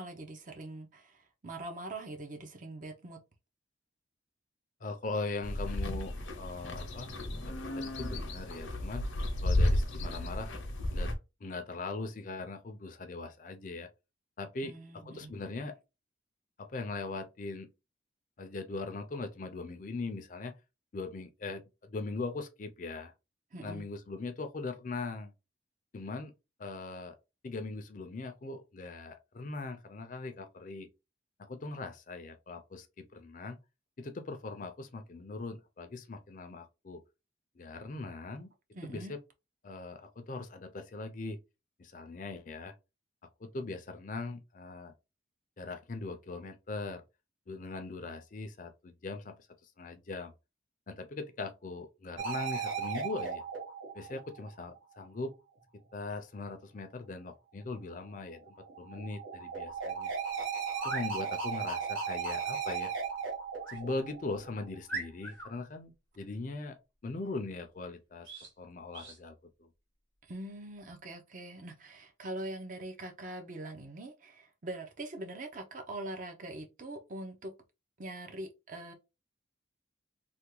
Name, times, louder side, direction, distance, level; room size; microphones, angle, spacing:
voice 1, 0.0-3.2 14.6-15.3 23.5-23.9 38.7-39.2 70.2-77.5 78.0-78.9, right 1 dB, 40° right, 0.6 m, -43 dB
voice 2, 4.8-7.1 7.5-9.1 9.4-10.5 10.9-11.1 11.4-13.9 14.4-15.8 16.6-17.7 18.4-20.5 20.9-23.1 23.6-25.3 25.9-26.3 26.6-27.2 27.4-30.9 31.4-33.6 34.0-37.0 37.6-38.5 38.8-39.2 39.6-41.4 41.8-42.7 43.4-44.9 45.6-47.0 47.5-50.3 50.9-53.4 53.9-55.3 55.7-60.1 60.8-62.9 63.7-66.8 67.0-68.3 68.6-69.3 69.6-69.7, left 3 dB, 40° left, 0.4 m, -40 dB
sound 1, 5.4-11.1, left 1 dB, 80° left, 0.8 m, -33 dB
sound 2, 52.2-54.8 58.3-64.8, right 6 dB, 80° right, 1.2 m, -36 dB
sound 3, 59.8-59.9 60.7-61.1 63.6-63.8 64.4-64.5 64.9-65.5 68.2-68.5 68.9-69.2, right 3 dB, 65° right, 1.7 m, -40 dB
3.4 x 2.2 x 3.0 m
head